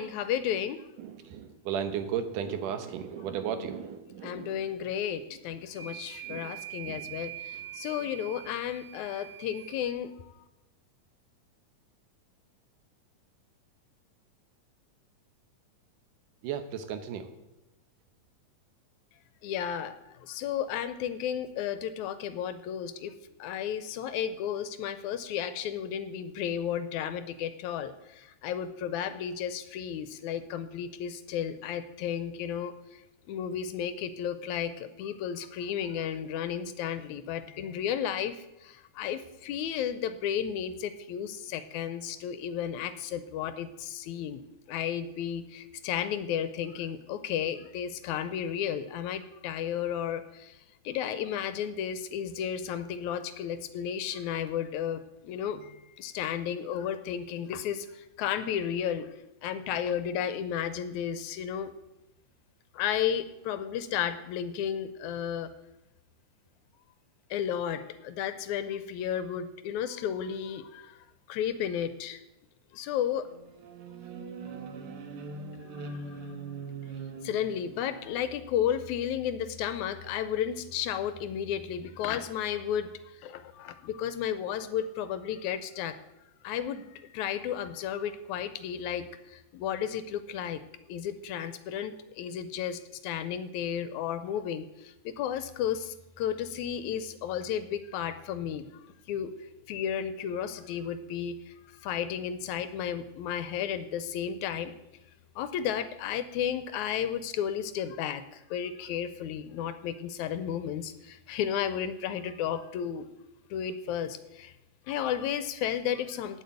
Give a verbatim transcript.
How are you doing? Well, I'm doing good. Thank you for asking. What about you? I'm doing great. Thank you so much for asking as well. So, you know, I'm uh, thinking Yeah, please continue. Yeah, so I'm thinking uh, to talk about ghost. If I saw a ghost, my first reaction wouldn't be brave or dramatic at all. I would probably just freeze, like completely still. I think, you know, movies make it look like people screaming and run instantly, but in real life, I feel the brain needs a few seconds to even accept what it's seeing. I'd be standing there thinking, okay, this can't be real. Am I tired or did I imagine this? Is there something logical explanation? I would, uh, you know, standing overthinking. This is can't be real. I'm tired. Did I imagine this? You know, I probably start blinking. Uh, a lot. That's when we fear would, you know, slowly creep in it. So suddenly, but like a cold feeling in the stomach, I wouldn't shout immediately because my would because my voice would probably get stuck. I would try to observe it quietly, like what does it look like? Is it transparent? Is it just standing there or moving? Because curs- courtesy is also a big part for me. Cu- Fear and curiosity would be fighting inside my, my head at the same time. After that, I think I would slowly step back very carefully, not making sudden movements. You know, I wouldn't try to talk to to it first. I always felt that if some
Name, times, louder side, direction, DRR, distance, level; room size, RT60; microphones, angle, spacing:
voice 1, 0.0-0.8 4.2-10.3 19.4-33.0 33.3-44.4 44.7-50.6 50.8-59.1 59.4-61.7 62.7-65.5 67.3-72.2 72.7-73.3 75.8-76.2 77.2-86.0 86.4-90.6 90.9-98.7 99.1-101.5 101.8-104.7 105.4-113.1 113.5-114.5 114.9-116.4, left 9 dB, 80° left, 12 dB, 1.9 m, -33 dB
voice 2, 1.0-4.6 5.8-6.5 6.8-7.1 7.5-7.6 16.4-17.3, right 8 dB, 85° right, 9 dB, 2.6 m, -35 dB
sound 1, 5.7-9.9, right 13 dB, 35° right, 1.2 m, -44 dB
sound 2, 73.2-78.3, right 4 dB, 60° right, 1.5 m, -41 dB
8.7 x 8.6 x 8.2 m, 0.96 s
omnidirectional pair, 3.6 m